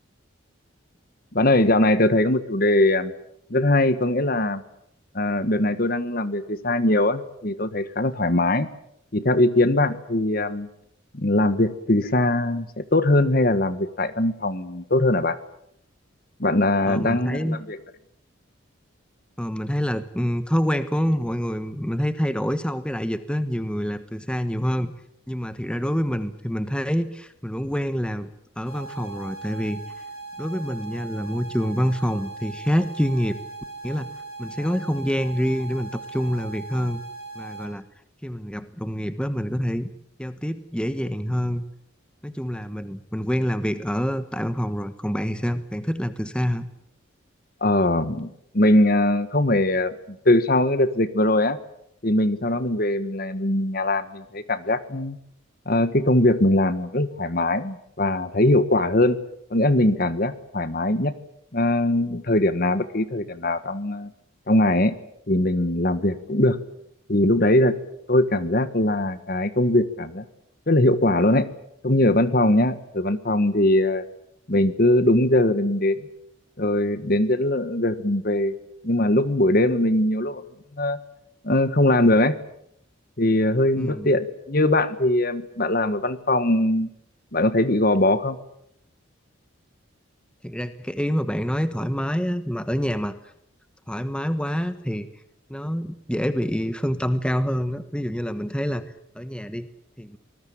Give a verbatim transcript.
Bạn ơi, dạo này tôi thấy có một chủ đề à, rất hay, có nghĩa là à, đợt này tôi đang làm việc từ xa nhiều á, thì tôi thấy khá là thoải mái. Thì theo ý kiến bạn thì à, làm việc từ xa sẽ tốt hơn hay là làm việc tại văn phòng tốt hơn hả bạn? Bạn à, Ờ, mình đang thấy làm việc tại... ờ, mình thấy là ừ, thói quen của mọi người mình thấy thay đổi sau cái đại dịch á, nhiều người làm từ xa nhiều hơn. Nhưng mà thiệt ra đối với mình thì mình thấy mình vẫn quen làm ở văn phòng rồi, tại vì đối với mình nha, là môi trường văn phòng thì khá chuyên nghiệp, nghĩa là mình sẽ có cái không gian riêng để mình tập trung làm việc hơn, và gọi là khi mình gặp đồng nghiệp á mình có thể giao tiếp dễ dàng hơn. Nói chung là mình mình quen làm việc ở tại văn phòng rồi. Còn bạn thì sao, bạn thích làm từ xa hả? Ờ, mình à, không phải à, từ sau cái đợt dịch vừa rồi á, thì mình sau đó mình về mình là mình nhà làm, mình thấy cảm giác à, cái công việc mình làm rất thoải mái và thấy hiệu quả hơn. Có nghĩa là mình cảm giác thoải mái nhất à, thời điểm nào, bất kỳ thời điểm nào trong à, trong ngày ấy thì mình làm việc cũng được. Thì lúc đấy là tôi cảm giác là cái công việc cảm giác rất là hiệu quả luôn ấy, không như ở văn phòng nhá. Ở văn phòng thì à, mình cứ đúng giờ mình đến, rồi đến đến lợ- giờ thì mình về, nhưng mà lúc buổi đêm mà mình nhiều lúc cũng, ờ, ờ, không làm được ấy, thì ờ, hơi bất Ừ. tiện. Như bạn thì ờ, bạn làm ở văn phòng, bạn có thấy bị gò bó không? Thật ra cái ý mà bạn nói thoải mái á, mà ở nhà mà thoải mái quá thì nó dễ bị phân tâm cao hơn á. Ví dụ như là mình thấy là ở nhà đi thì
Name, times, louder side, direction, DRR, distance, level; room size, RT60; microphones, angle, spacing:
voice 1, 1.3-3.1 3.5-4.6 5.1-8.7 9.1-10.7 11.1-15.4 16.4-17.8 47.6-49.9 50.2-51.6 52.0-55.2 55.6-59.2 59.5-61.1 61.5-64.1 64.5-65.0 65.3-66.6 67.1-67.8 68.1-70.2 70.7-71.5 71.8-74.0 74.5-76.0 76.6-78.6 78.8-80.4 80.8-81.0 81.4-82.4 83.2-86.9 87.3-88.4, left 1 dB, 45° left, 13 dB, 1.5 m, -21 dB
voice 2, 16.9-17.6 19.4-24.9 25.3-28.3 28.6-29.8 30.4-33.4 33.8-34.1 34.4-37.0 37.3-37.8 38.2-39.9 40.2-41.6 42.2-46.7 83.8-84.1 90.4-93.1 93.9-95.1 95.5-98.8 99.1-99.7 100.0-100.2, equal, 5° left, 11 dB, 1.2 m, -26 dB
sound 1, 28.7-37.7, right 3 dB, 30° left, 7.2 m, -39 dB
25.0 x 20.5 x 8.8 m, 0.74 s
head